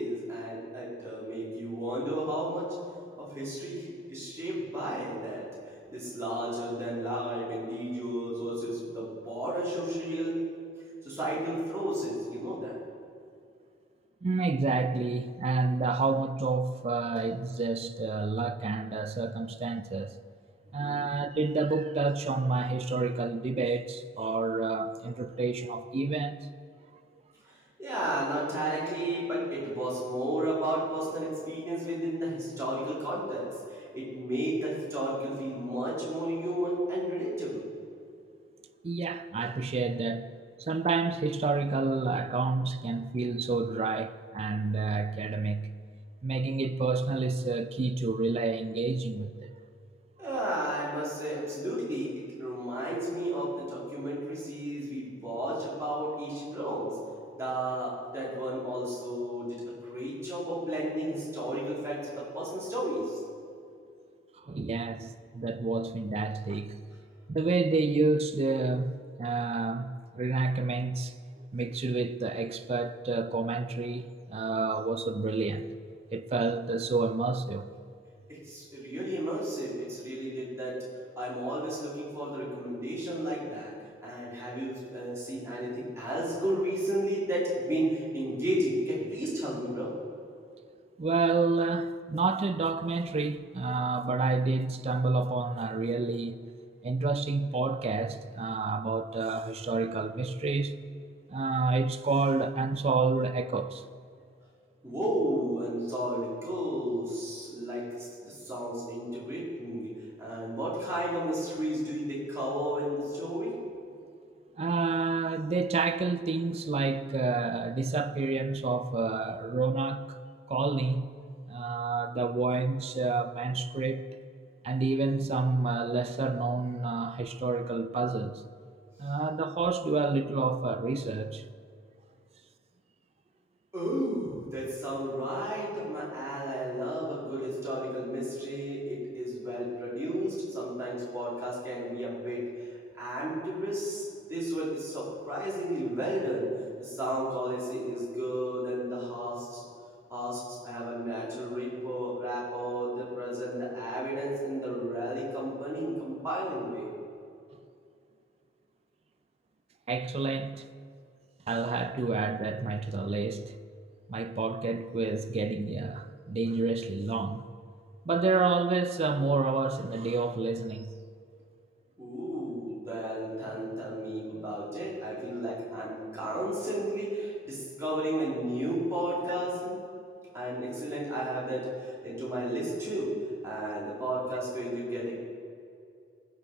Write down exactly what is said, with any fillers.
and it uh, make you wonder how much of history is shaped by that this larger than life individuals versus the broader social societal forces, you know that. Mm, exactly, and uh, how much of uh, it's just uh, luck and uh, circumstances. Uh, did the book touch on my historical debates or uh, interpretation of events? Yeah, not directly, but it was more about personal experience within the historical context. It made the historical feel much more human and relatable. Yeah, I appreciate that. Sometimes historical accounts can feel so dry and uh, academic. Making it personal is uh, key to really engaging with it. Yeah, I must say, absolutely. It reminds me of the documentary series we watched about ancient Rome's. The that one also did a great job of blending historical facts with the personal stories. Yes, that was fantastic. The way they used the uh, reenactments mixed with the expert uh, commentary uh, was so brilliant. It felt uh, so immersive. It's really immersive. It's really did that. I'm always looking for the recommendation like that. And have you uh, seen anything else good recently that been engaging? You can please tell me, bro. Well, uh, not a documentary, uh, but I did stumble upon a really interesting podcast uh, about uh, historical mysteries. Uh, it's called Unsolved Echoes. Whoa, unsolved course. Like this, this sounds integrating. And what kind of mysteries do they cover in the story? Uh, they tackle things like uh, disappearance of uh, Roanoke colony, uh, the Voynich uh, manuscript, and even some uh, lesser-known uh, historical puzzles. Uh, the host do a little of uh, research. Oh, that sounds right up my alley. I love a good historical mystery. It is well produced. Sometimes podcasts can be a bit ambiguous. This one is surprisingly well done. The sound quality is good, and the hosts hosts have a natural rapport. rapport. They present the evidence in the really compelling, compiling way. Excellent. I'll have to add that my to the list. My podcast was getting uh, dangerously long, but there are always uh, more hours in the day of listening. Ooh, then, then tell me about it. I feel like I'm constantly discovering a new podcast. And excellent, I have that into my list too. And the podcast going to get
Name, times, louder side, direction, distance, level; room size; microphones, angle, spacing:
voice 1, 0.0-2.7 3.2-10.4 11.0-12.7 20.8-21.0 27.4-37.7 50.2-57.0 57.3-59.6 59.8-63.2 78.4-80.8 81.2-83.7 84.0-89.9 104.8-109.9 110.2-113.6 133.7-146.5 146.8-149.6 150.1-156.9 172.0-179.8 180.3-183.1 183.4-185.1, right 1 dB, 15° right, 2.6 m, -33 dB
voice 2, 14.2-20.1 20.7-26.5 38.8-40.3 40.6-45.7 46.2-49.5 64.4-66.8 67.3-71.2 71.5-75.7 76.1-77.7 91.0-96.5 96.8-100.8 101.3-103.8 114.6-120.2 120.5-121.1 121.5-124.0 124.6-128.4 129.0-131.4 150.7-150.8 159.9-160.7 161.5-163.5 164.1-167.5 168.1-170.9, right 3 dB, 35° right, 0.3 m, -29 dB
14.5 x 5.8 x 4.1 m
head